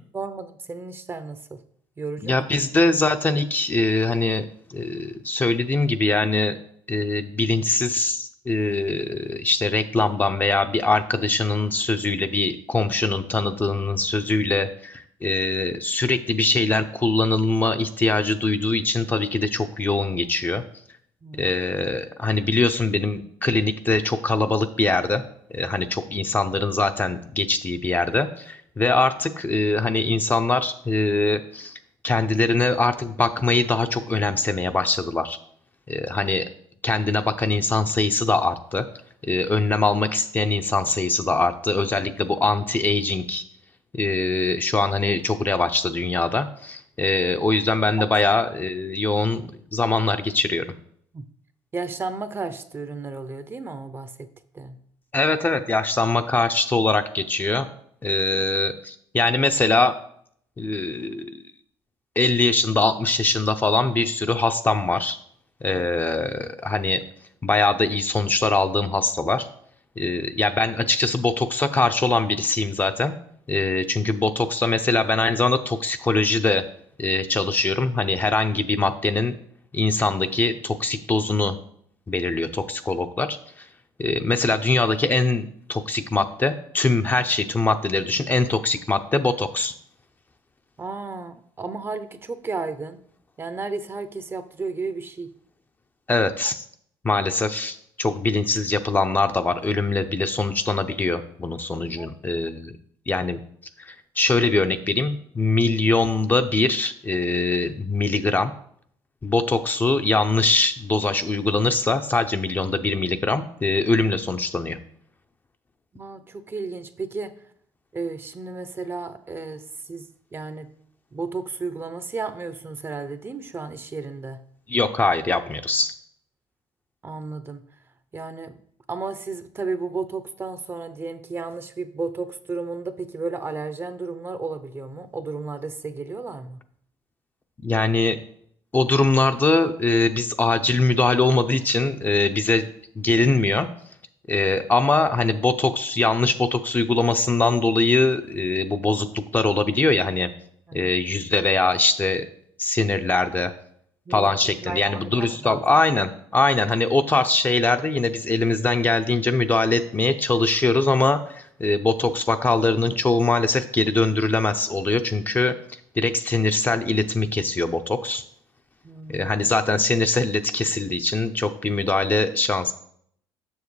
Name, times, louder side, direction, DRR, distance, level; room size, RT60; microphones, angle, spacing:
voice 1, 0.1-1.6 2.0-2.5 21.2-21.5 48.0-48.1 51.1-51.2 51.7-54.3 54.5-54.8 65.7-65.8 90.8-93.0 93.4-95.3 102.0-102.1 115.9-117.3 117.9-120.1 120.3-120.7 121.1-124.4 127.0-127.6 128.1-128.6 128.9-136.6 150.7-150.9 154.1-154.3 154.6-155.6 168.8-169.3, right 4 dB, 25° right, 11 dB, 0.5 m, -33 dB
voice 2, 2.2-6.5 6.9-20.6 21.4-25.2 25.5-31.8 32.0-35.4 35.9-36.5 36.8-38.9 39.2-43.4 43.9-50.6 55.1-57.7 58.0-59.9 60.6-61.4 62.2-65.2 65.6-67.0 67.4-69.5 70.0-73.1 73.5-76.6 77.0-79.3 79.7-81.6 82.1-83.7 84.0-89.7 96.1-96.6 97.0-102.7 103.1-103.4 103.8-108.5 109.2-114.8 124.7-125.9 137.6-138.2 138.7-142.7 143.0-143.7 144.3-150.3 150.7-152.3 152.6-153.5 154.1-165.5 166.0-168.2 169.1-172.7, left 3 dB, 20° left, 8 dB, 0.5 m, -22 dB
7.2 x 6.4 x 3.2 m, 0.64 s
cardioid pair, 100°, 9 cm